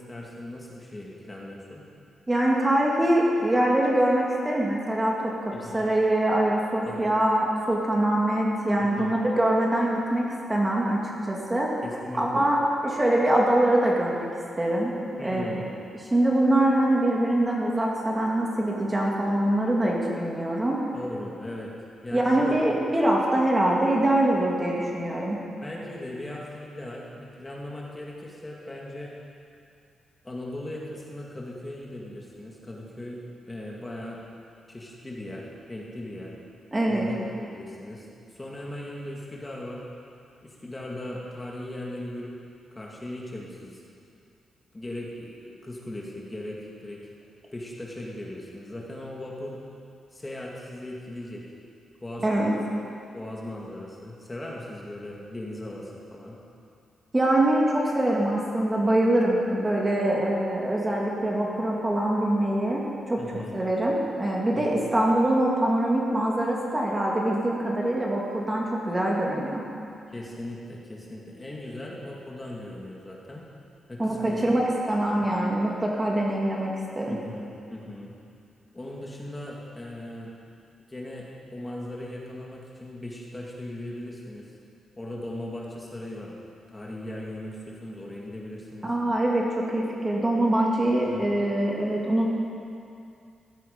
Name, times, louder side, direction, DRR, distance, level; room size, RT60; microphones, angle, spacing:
voice 1, 0.0-1.8 5.5-5.9 6.9-7.1 8.8-9.1 11.8-12.5 15.2-15.7 20.9-21.7 22.0-22.7 25.6-29.2 30.2-33.2 33.5-34.2 34.7-36.4 36.9-38.1 38.3-39.8 40.4-42.4 42.8-43.8 44.7-47.0 47.5-49.6 50.1-51.4 52.0-52.5 53.1-56.4 63.2-63.6 64.5-64.8 70.1-73.5 73.9-74.4 74.8-75.3 77.1-78.1 78.7-80.4 80.9-81.3 81.5-84.5 85.0-86.3 86.7-88.9 91.1-91.3, left 1 dB, 15° left, -3 dB, 2.0 m, -38 dB
voice 2, 2.3-11.7 12.1-14.3 14.6-15.0 15.2-15.5 16.1-20.8 22.1-25.4 36.7-37.1 52.2-52.6 57.1-63.2 63.5-69.6 74.0-77.2 88.8-92.3, right 1 dB, 15° right, -3 dB, 2.1 m, -24 dB
16.0 x 13.0 x 5.2 m, 2.5 s
wide cardioid pair, 135°, 0 cm